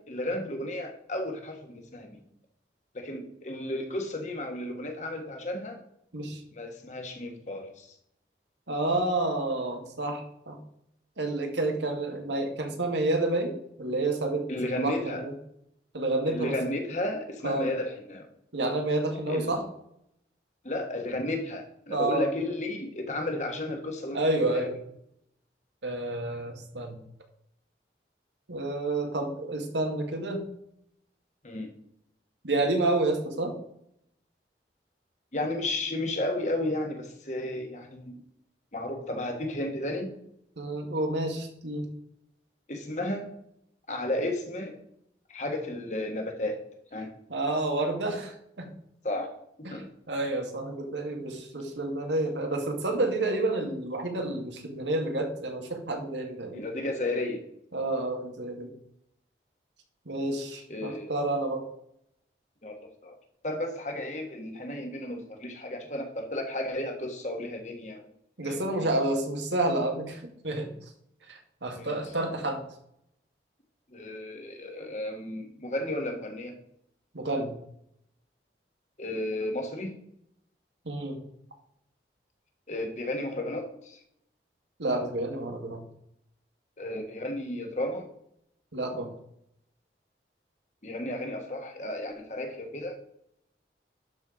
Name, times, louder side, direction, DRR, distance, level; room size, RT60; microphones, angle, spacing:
voice 1, 0.1-2.2 2.9-5.8 6.5-7.9 14.5-15.2 16.3-18.3 19.3-19.5 20.6-24.2 24.5-24.7 31.4-31.7 35.3-38.2 38.7-40.1 42.7-43.3 43.9-44.8 45.3-46.6 46.9-47.1 49.0-49.3 49.6-49.9 56.5-57.4 60.7-61.1 62.6-63.2 63.4-68.1 68.4-68.9 71.7-71.9 73.9-76.5 79.0-79.9 82.7-84.0 86.8-88.1 90.8-93.0, left 1 dB, 40° left, 3 dB, 1.6 m, -33 dB
voice 2, 8.7-10.6 11.2-15.3 15.9-16.6 17.4-17.7 18.5-19.6 21.9-22.3 24.1-24.7 25.8-27.0 28.5-30.4 32.4-33.5 40.6-41.9 47.3-48.7 49.7-49.8 50.1-56.6 57.7-58.7 60.1-61.6 68.4-70.7 71.3-72.6 77.1-77.5 80.9-81.2 84.8-85.8 88.7-89.1, right 2 dB, 85° right, 3 dB, 1.9 m, -29 dB
11.5 x 4.5 x 5.1 m, 0.75 s
head